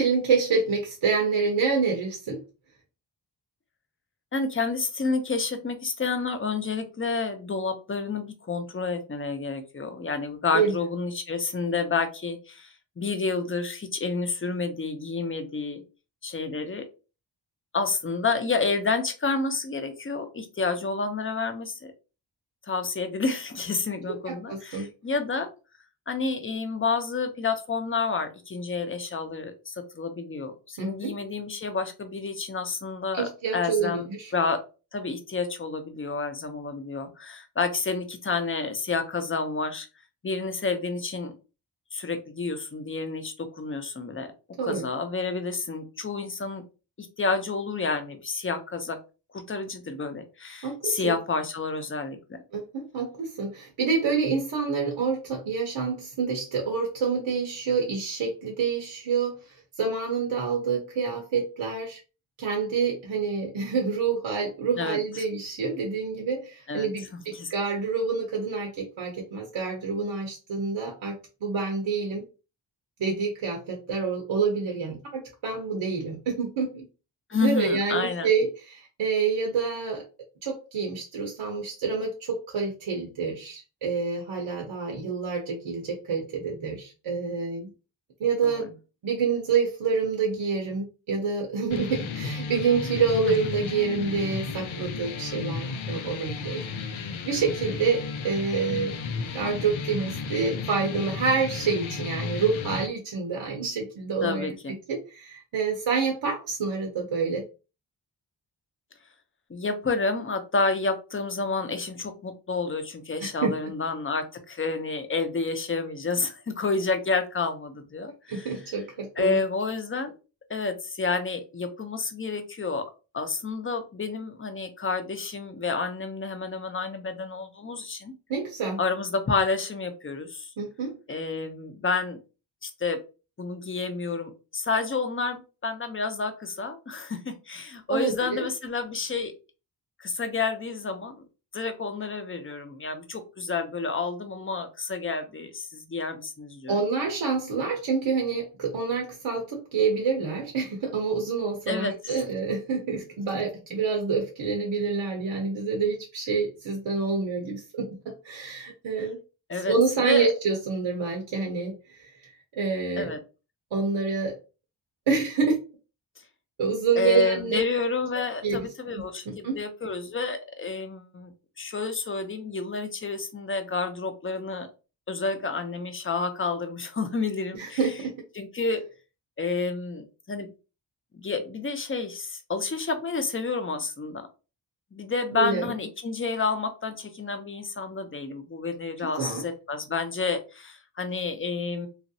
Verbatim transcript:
Stilini keşfetmek isteyenlere ne önerirsin? Yani, kendi stilini keşfetmek isteyenler öncelikle dolaplarını bir kontrol etmeleri gerekiyor. Yani, Değil mi? gardırobunun içerisinde belki bir yıldır hiç elini sürmediği, giymediği şeyleri aslında ya elden çıkarması gerekiyor, ihtiyacı olanlara vermesi tavsiye edilir kesinlikle o Çok konuda. haklısın. Ya da, hani, emm, bazı platformlar var, ikinci el eşyaları satılabiliyor. Hı Senin hı. giymediğin bir şey başka biri için aslında İhtiyaç elzem olabilir. ra tabii ihtiyaç olabiliyor, elzem olabiliyor. Belki senin iki tane siyah kazağın var. Birini sevdiğin için sürekli giyiyorsun, diğerine hiç dokunmuyorsun bile. O Doğru. kazağı verebilirsin. Çoğu insanın ihtiyacı olur yani bir siyah kazak kurtarıcıdır böyle, Haklısın. siyah parçalar özellikle. Hı hı, haklısın. Bir de böyle insanların orta yaşantısında, işte, ortamı değişiyor, iş şekli değişiyor, zamanında aldığı kıyafetler, kendi, hani, ruh hâl ruh hâli Evet, değişiyor. Dediğin gibi, hani, evet, bir bir kes gardırobunu kadın erkek fark etmez, gardırobunu açtığında artık bu ben değilim dediği kıyafetler ol olabilir yani. Artık ben bu değilim. Hı Değil mi? hı, Yani, aynen. şey, eee, ya da çok giymiştir, usanmıştır ama çok kalitelidir. Eee, hâlâ daha yıllarca giyilecek kalitededir. Eee, ya da Doğru. bir gün zayıflarım da giyerim ya da bir gün kilo alırım da giyerim diye sakladığı bir şeyler, eee, olabilir. Bir şekilde, eee, gardırop kelimesi faydalı her şey için, yani ruh hâli için de aynı şekilde Tabii olarak ki. peki. Eee, sen yapar mısın arada böyle? Yaparım. Hatta yaptığım zaman eşim çok mutlu oluyor çünkü eşyalarından artık, hani, evde yaşayamayacağız, koyacak yer kalmadı diyor. Çok haklı. Eee, o yüzden evet, yani yapılması gerekiyor. Aslında benim, hani, kardeşim ve annemle hemen hemen aynı beden olduğumuz için Ne güzel. aramızda paylaşım yapıyoruz. Hı hı. Emm, ben, işte, bunu giyemiyorum. Sadece onlar benden biraz daha kısa. O yüzden de Olabilir. mesela bir şey kısa geldiği zaman direkt onlara veriyorum. Yani, "Bu çok güzel, böyle aldım ama kısa geldi, siz giyer misiniz?" diyorum. Onlar şanslılar çünkü, hani, kı onlar kısaltıp giyebilirler ama uzun olsalardı, Evet, eee, belki biraz da öfkelenebilirlerdi. Yani, "Bize de hiçbir şey sizden olmuyor." gibisinden. Eee, onu evet sen ve yaşıyorsundur belki, hani, eee, evet, onlara uzun eee, gelenle veriyorum ve tabii, tabii o giyebilirsin. Hı şekilde hı. yapıyoruz ve, emm, şöyle söyleyeyim, yıllar içerisinde gardıroplarını özellikle annemi şaha kaldırmış olabilirim. Çünkü, emm, hani, ge bir de şey, s alışveriş yapmayı da seviyorum aslında. Bir de ben, Evet, hani, ikinci el almaktan çekinen bir insan da değilim. Bu beni rahatsız güzel. etmez. Bence, hani,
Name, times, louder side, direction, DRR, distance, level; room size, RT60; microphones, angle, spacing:
voice 1, 0.0-2.4 10.5-10.7 24.3-24.9 30.8-31.1 33.1-34.3 44.6-44.8 50.6-51.1 52.5-62.0 62.4-72.2 73.0-76.8 77.4-80.0 80.4-87.7 88.2-88.7 89.0-99.0 99.3-107.4 113.2-113.5 118.3-119.4 128.3-128.8 130.6-131.0 137.9-138.4 146.7-159.2 159.5-163.1 163.7-164.3 165.1-165.6 166.6-167.6 168.4-168.7 169.3-169.6 177.5-178.1 185.3-185.7 189.2-189.4, right 5 dB, 80° right, 0 dB, 0.8 m, -27 dB
voice 2, 4.3-15.8 16.2-16.8 17.7-21.9 22.7-25.5 26.1-34.1 34.3-34.6 34.9-39.9 40.2-41.3 41.9-44.3 44.6-46.6 47.0-49.0 49.3-52.2 64.8-65.2 66.7-66.9 67.3-67.5 77.3-78.3 88.4-88.7 104.2-104.7 109.5-118.5 119.2-120.1 120.5-122.8 123.1-128.1 128.8-130.5 131.1-132.2 132.6-133.0 133.4-139.3 140.0-141.1 141.5-146.8 151.7-152.2 159.5-159.7 160.0-160.3 163.0-163.2 167.0-171.3 171.6-174.7 175.1-177.9 178.4-178.8 179.4-180.5 181.1-184.2 184.9-191.9, left 4 dB, 25° left, 8 dB, 0.6 m, -29 dB
sound 1, 91.7-102.9, left 5 dB, 90° left, 0.6 m, -34 dB
3.0 x 2.5 x 2.7 m, 0.31 s
wide cardioid pair, 70°, 46 cm